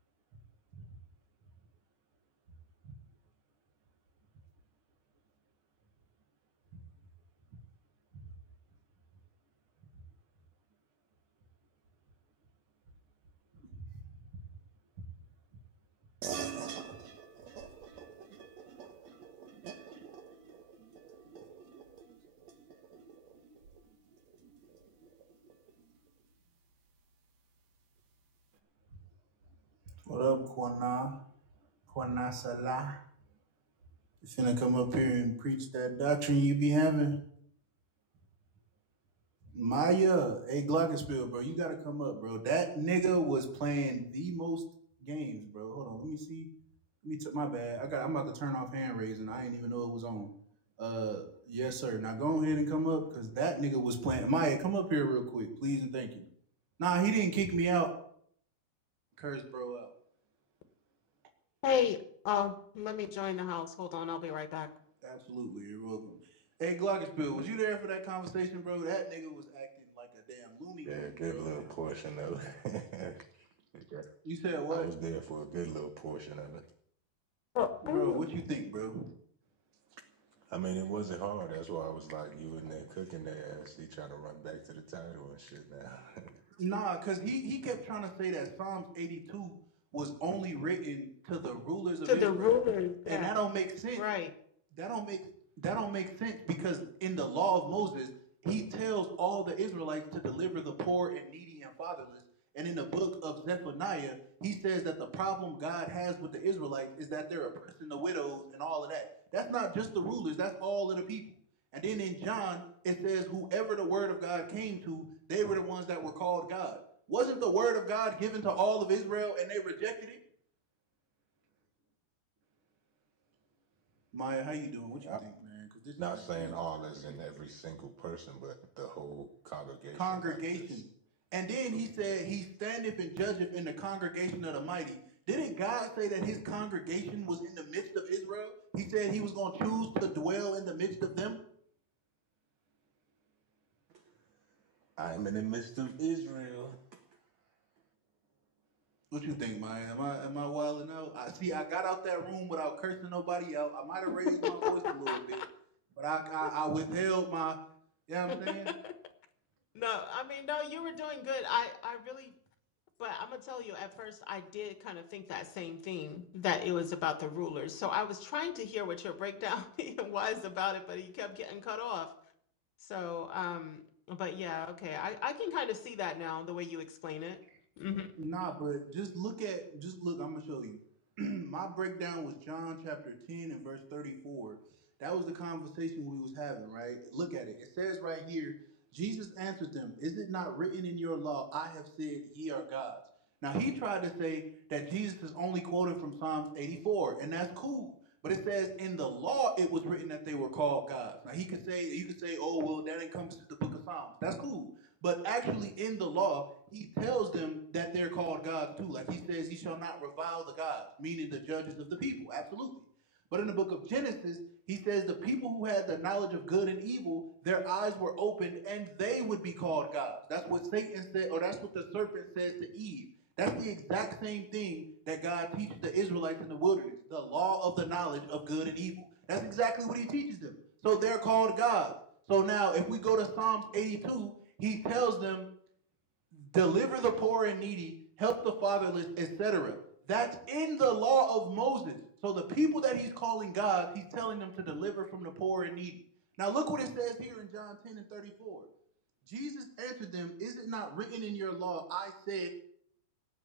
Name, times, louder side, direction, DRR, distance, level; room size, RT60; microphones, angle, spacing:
sound 1, 16.2-26.1, right 8 dB, 60° right, 2.0 m, -46 dB
voice 1, 30.1-31.2 31.9-33.0 34.2-37.2 39.5-44.6 45.0-46.5 47.0-50.3 50.8-56.3 56.8-57.9 59.2-59.9 65.0-66.2 66.6-71.4 74.3-74.9 77.8-79.1 86.6-89.6 89.9-92.5 93.1-94.0 94.8-95.2 95.6-98.1 98.4-102.2 102.5-109.1 109.3-111.2 111.7-116.8 117.1-120.2 124.1-125.9 126.4-126.5 130.0-130.8 131.3-135.0 135.3-141.4 149.1-155.4 156.0-157.6 158.1-158.7 178.2-180.8 181.2-184.6 185.0-188.5 188.9-193.0 193.4-194.4 194.7-198.0 198.2-204.7 205.0-206.4 206.7-212.8 213.3-214.4 214.7-223.0 223.4-230.5 230.8-231.9 232.3-234.3 234.6-235.5 236.3-239.8 240.1-242.0 242.2-246.0 246.4-248.7 249.3-252.5, right 4 dB, 40° right, 4 dB, 2.2 m, -34 dB
voice 2, 61.6-62.0 62.2-64.7 77.6-78.2 92.1-93.3 93.9-94.3 154.1-154.2 154.4-155.2 156.4-156.5 158.3-158.4 158.7-158.9 159.8-162.3 163.0-172.1 172.8-173.8 174.1-177.4 177.8-178.1, left 9 dB, 70° left, 10 dB, 2.9 m, -35 dB
voice 3, 70.8-74.1 74.7-76.7 80.0-80.1 80.4-86.6 124.6-125.2 126.0-130.8 131.7-131.9 143.9-144.1 145.0-147.2, right 8 dB, 75° right, 8 dB, 1.7 m, -40 dB
18.0 x 8.4 x 8.3 m, 0.63 s
omnidirectional pair, 4.6 m